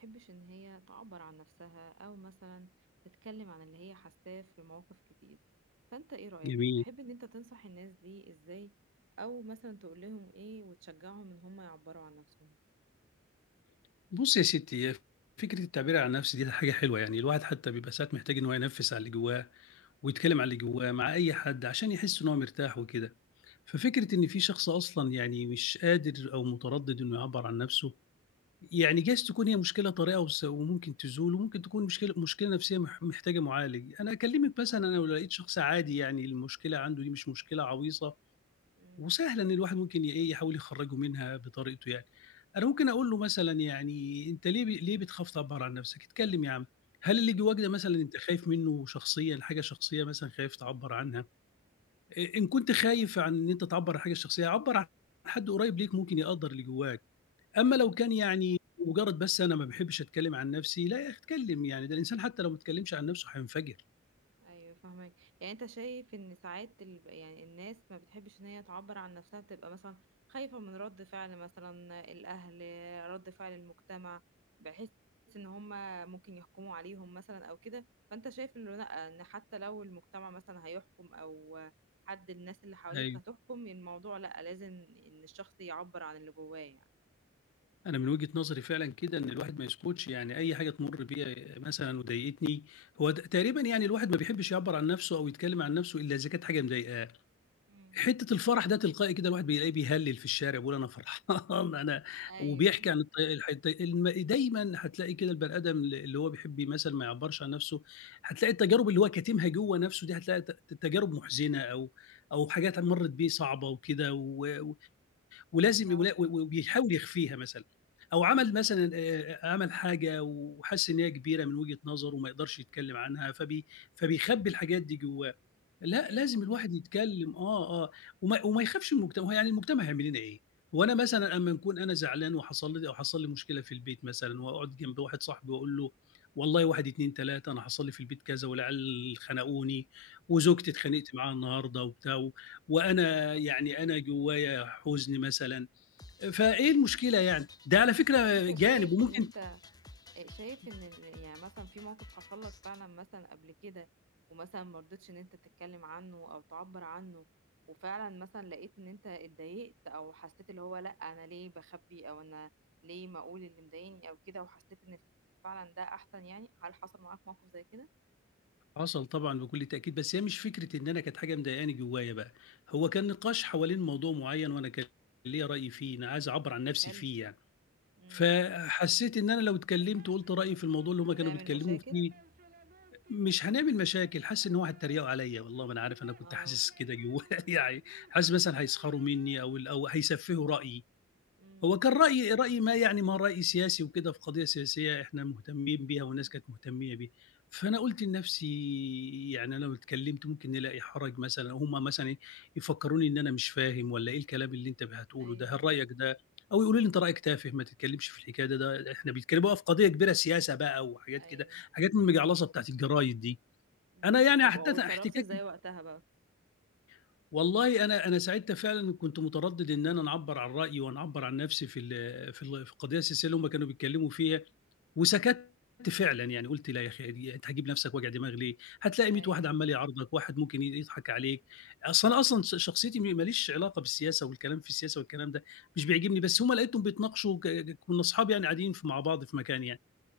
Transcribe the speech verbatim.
بتحبش إن هي تعبّر عن نفسها أو مثلًا تتكلم عن اللي هي حاساه في مواقف كتير، فأنت إيه رأيك؟ جميل. تحب إن أنت تنصح الناس دي إزاي؟ أو مثلًا تقول لهم إيه وتشجعهم إن هم يعبّروا عن نفسهم؟ بُصّي يا ستّي، هي فكرة التعبير عن النفس دي حاجة حلوة، يعني الواحد حتى بيبقى ساعات محتاج إن هو ينفِّس على اللي جوّاه ويتكلّم عن اللي جوّاه مع أي حد عشان يحس إن هو مرتاح وكده. ففكرة إن في شخص أصلًا يعني مش قادر أو متردِّد إنه يعبّر عن نفسه، يعني جايز تكون هي مشكلة طارئة وس وممكن تزول وممكن تكون مشكلة مشكلة نفسية مح محتاجة معالج. أنا أكلّمِك مثلًا أنا لو لقيت شخص عادي يعني المشكلة عنده دي مش مشكلة عويصة إمم. وسهلة إن الواحد ممكن ي إيه، يحاول يخرّجه منها بطريقته يعني. أنا ممكن أقول له مثلًا يعني أنت ليه ب ليه بتخاف تعبّر عن نَفْسك؟ اتكلّم يا عم. هل اللي جواك ده مثلًا أنت خايف منّه شخصيًا، حاجة شخصية مثلًا خايف تعبّر عنها؟ آآ إن كنت خايف عن إن أنت تعبّر عن حاجة شخصية، عبّر عن حد قريب ليك ممكن يقدّر اللي جواك. أمّا لو كان يعني مجرّد بس أنا ما باحبش أتكلّم عن نَفْسي، لا يا أخي اتكلّم، يعني ده الإنسان حتى لو ما اتكلّمش عن نَفْسه هينفجر. أيوه فاهماك، يعني أنت شايف إن ساعات ال يعني الناس ما بتحبش إن هي تعبّر عن نفسها، بتبقى مثلًا خايفة من رَد فعل مثلًا الأهل، رَد فعل المجتمع، بحيث إن هُم ممكن يحكموا عليهم مثلًا أو كده، فأنت شايف إنه لأ، إن حتى لو المجتمع مثلًا هيحكم أو حد الناس اللي حواليك أيوه. هتحكم، الموضوع لأ، لازم إن الشخص يعبّر عن اللي جواه يعني. أنا من وجهة نظري فعلًا كده إن الواحد ما يسكتش، يعني أي حاجة تمُر بيها مثلًا وضايقتني هو ت تقريبًا يعني الواحد ما بيحبش يعبّر عن نَفْسه أو يتكلّم عن نَفْسه إلا إذا كانت حاجة مضايقاه. إمم. حتّة الفرح ده تلقائي كده الواحد بيلاقيه بيهلِّل في الشارع بيقول أنا فرحان أنا أيوه. وبيحكي عن الط الحت الم دايمًا هتلاقي كده البني آدم ال اللي هو بيحب مثلًا ما يعبّرش عن نَفْسه، هتلاقي التجارب اللي هو كاتمها جوّه نَفْسه دي هتلاقي ت تجارب مُحزِنة أو أو حاجات مرّت بيه صعبة وكده و و ولازم ولا و وبيحاول يخفيها مثلًا، أو عمل مثلًا آآ عمل حاجة وحَس إن هي كبيرة من وجهة نظره وما يقدرش يتكلّم عنها، فبي فبيخبّي الحاجات دي جوّاه. لأ، أيوه لازم فاهماك. الواحد يتكلّم آه، آه، وما وما يخافش من المجتمع، هو يعني المجتمع هيعمل لنا إيه؟ هو أنا مثلًا أمّا نكون أنا زعلان وحصل لي أو حصل لي مشكلة في البيت مثلًا وأقعد جنب واحد صاحبي وأقول له والله واحد، اتنين، تلاتة أنا حصل لي في البيت كذا والعيال خنقوني وزوجتي اتخانقت معاها النهارده وبتاع و وأنا يعني أنا جوايا حزن مثلًا، فإيه المشكلة يعني؟ ده على يعني فكرة أنت جانب شايف إن وممكن أنت آآ شايف إن ال يعني مثلًا في موقف حصل لك فعلًا مثلًا قبل كده، ومثلًا ما رضيتش إن أنت تتكلم عنه أو تعبّر عنه، وفعلًا مثلًا لقيت إن أنت اتضايقت أو حسيت اللي هو لأ، أنا ليه باخبّي أو أنا ليه ما أقول اللي مضايقني أو كده، وحسيت إن فعلًا ده أحسن يعني؟ هل حصل معاك موقف زي كده؟ حصل طبعًا بكل تأكيد، بس هي مش فكرة إن أنا كانت حاجة مضايقاني جوايا بقى، هو كان نقاش حوالين موضوع معيّن وأنا كان ليّا رأي فيه، أنا عايز أعبّر عن نفسي حلو. فيه يعني، إمم. فحسيت إن أنا لو اتكلمت وقُلت رأيي في الموضوع اللي هُم كانوا هتعمل بيتكلموا مشاكل؟ فيه، مش هنعمل مشاكل، حاسس إن هو هيتريقوا عليّا، والله ما أنا عارف أنا كنت آه. حاسس كده جوايا يعني، حاسس مثلًا هيسخروا منّي أو ال أو هيسفّهوا رأيي. هو إمم. كان رأي رأي ما يعني ما رأي سياسي وكده في قضية سياسية إحنا مهتمين بيها والناس كانت مهتمية بيها، فأنا قُلت لنفسي يعني أنا لو اتكلمت ممكن نلاقي حرج مثلًا أو هم مثلًا إيه، يفكروني إن أنا مش فاهم والّا إيه الكلام اللي أنت ب هتقوله ده، هل أيوه. رأيك ده أو يقولوا لي أنت رأيك تافه ما تتكلمش في الحكاية ده، ده إحنا بيتكلموا بقى في قضية كبيرة سياسة بقى وحاجات كده، أيوه. حاجات من المجعلصة بتاعة الجرايد دي. أنا إمم. يعني طب حتى واتصرّفت احتكاكي إزاي وقتها بقى؟ والله أنا أنا ساعتها فعلًا كنت متردد إن أنا نعبّر عن رأيي ونعبّر عن نفسي في ال في ال في القضية السياسية اللي هم كانوا بيتكلموا فيها، وسكتّ فعلًا يعني قُلت لا يا أخي دي أنت هتجيب نفسك وجع دماغ ليه؟ هتلاقي مية واحد أيوه. عمّال يعارضك، واحد ممكن ي يضحك عليك، أصل أنا أصلًا ش شخصيتي م ما ليش علاقة بالسياسة والكلام في السياسة والكلام ده، مش بيعجبني، بس هم لقيتهم بيتناقشوا ك ك كنا أصحاب يعني قاعدين ف مع بعض في مكان يعني.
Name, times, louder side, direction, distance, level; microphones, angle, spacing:
voice 1, 0.0-2.7 3.0-5.4 5.9-6.5 6.8-8.7 9.2-12.5 34.7-34.9 38.8-39.1 47.5-47.8 57.7-58.0 64.4-70.0 70.3-74.2 74.6-74.9 75.3-81.7 82.1-86.8 97.7-98.0 102.3-102.8 115.9-116.0 118.4-118.5 126.0-126.6 131.0-131.2 140.4-140.6 148.2-149.6 150.2-153.9 154.3-155.3 155.6-157.2 157.7-162.5 162.8-165.0 165.4-167.9 176.8-177.1 178.0-178.2 181.2-182.0 186.2-186.6 191.4-191.9 196.1-196.3 205.2-205.6 211.2-211.6 213.9-214.2 214.5-216.0 225.0-225.2 229.1-229.4, right 4 dB, 70° right, 1.1 m, -46 dB
voice 2, 6.4-6.8 14.1-15.0 15.4-19.5 20.0-23.1 23.7-27.9 28.7-38.1 39.0-42.0 42.5-46.7 47.0-51.3 52.1-54.9 55.2-57.0 57.5-63.7 82.9-83.2 87.8-97.1 97.9-114.8 115.3-117.6 118.1-125.3 125.8-130.4 130.7-135.9 136.4-145.7 146.2-149.3 168.8-174.9 175.2-177.3 178.1-182.1 183.1-190.8 191.6-197.1 197.5-206.2 206.5-213.4 214.0-215.4 217.3-224.4 225.0-225.5 225.8-239.8, left 8 dB, 80° left, 0.4 m, -31 dB
sound 1, 146.0-152.8, left 2 dB, 20° left, 2.2 m, -53 dB
sound 2, 179.8-190.0, right 3 dB, 45° right, 3.2 m, -60 dB
head